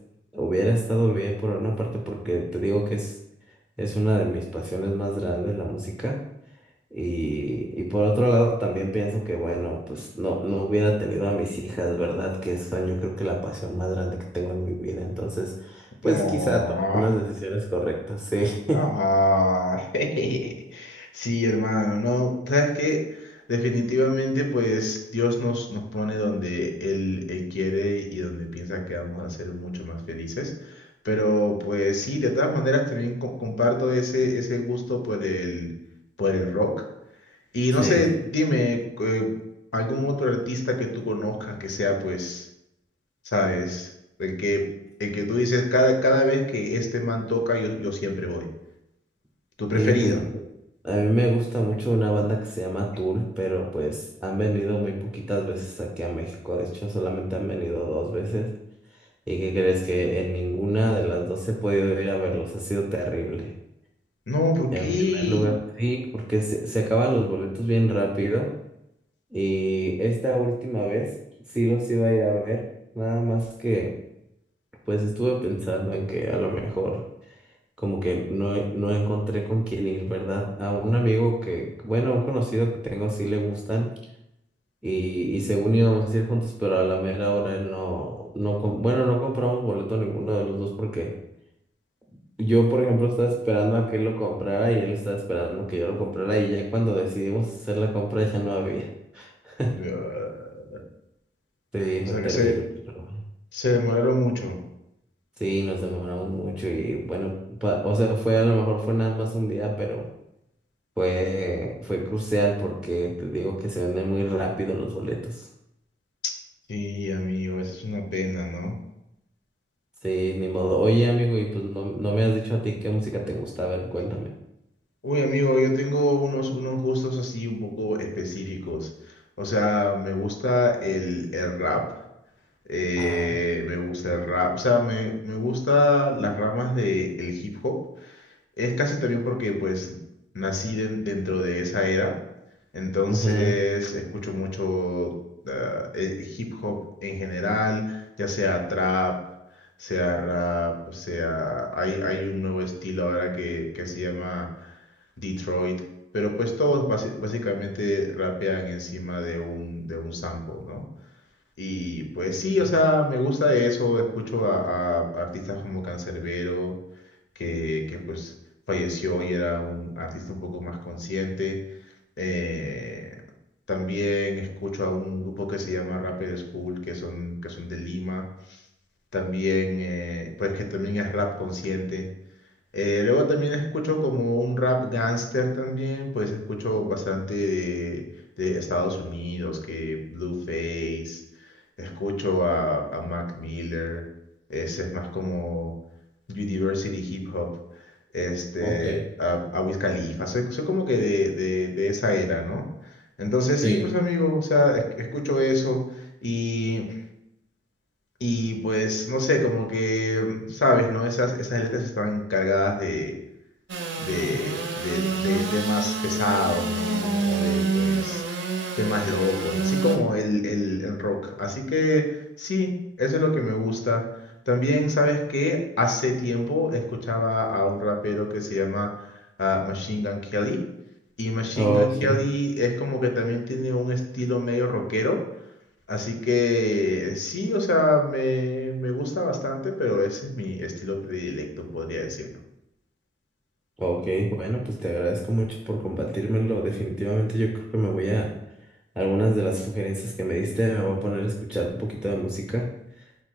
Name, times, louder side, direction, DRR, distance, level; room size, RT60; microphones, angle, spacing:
voice 1, 0.3-3.1 3.8-6.2 6.9-18.8 37.8-38.0 49.7-50.1 50.8-58.5 59.3-63.5 64.7-68.5 69.3-71.1 71.5-72.6 73.0-73.9 74.9-77.0 77.8-83.9 84.8-91.1 92.4-98.9 99.1-99.7 101.7-102.6 103.0-103.2 105.4-107.3 107.6-110.1 111.0-115.5 120.0-124.3 133.0-133.3 143.1-143.5 198.6-199.0 203.6-203.8 231.6-232.2 243.8-248.3 249.0-252.7, right 1 dB, 5° right, -1 dB, 0.4 m, -25 dB
voice 2, 16.0-17.0 18.7-23.0 23.5-30.5 31.0-35.7 36.2-36.7 37.5-39.3 39.7-42.5 43.3-43.9 44.2-44.6 45.0-48.5 49.6-50.2 64.3-65.5 99.7-100.8 102.0-102.5 103.5-104.6 116.7-118.7 125.0-128.9 129.4-131.8 132.7-137.8 138.6-139.9 140.3-142.1 142.7-145.1 145.4-149.1 149.8-154.5 155.2-155.7 156.1-160.8 161.6-164.1 164.3-166.7 167.4-167.8 168.1-168.3 168.7-171.6 172.2-173.1 173.7-178.2 179.1-182.0 182.7-188.0 188.4-191.2 191.8-194.0 194.5-195.7 196.3-197.5 198.1-202.6 203.2-205.8 206.2-206.8 208.2-213.1 214.0-218.2 218.8-222.1 222.4-222.7 223.0-224.0 224.5-228.9 229.4-230.6 231.2-235.2 235.9-242.3, left 1 dB, 80° left, 4 dB, 0.7 m, -25 dB
Engine / Sawing, 213.7-220.0, right 4 dB, 85° right, 0.5 m, -27 dB
4.6 x 2.3 x 4.5 m, 0.83 s
head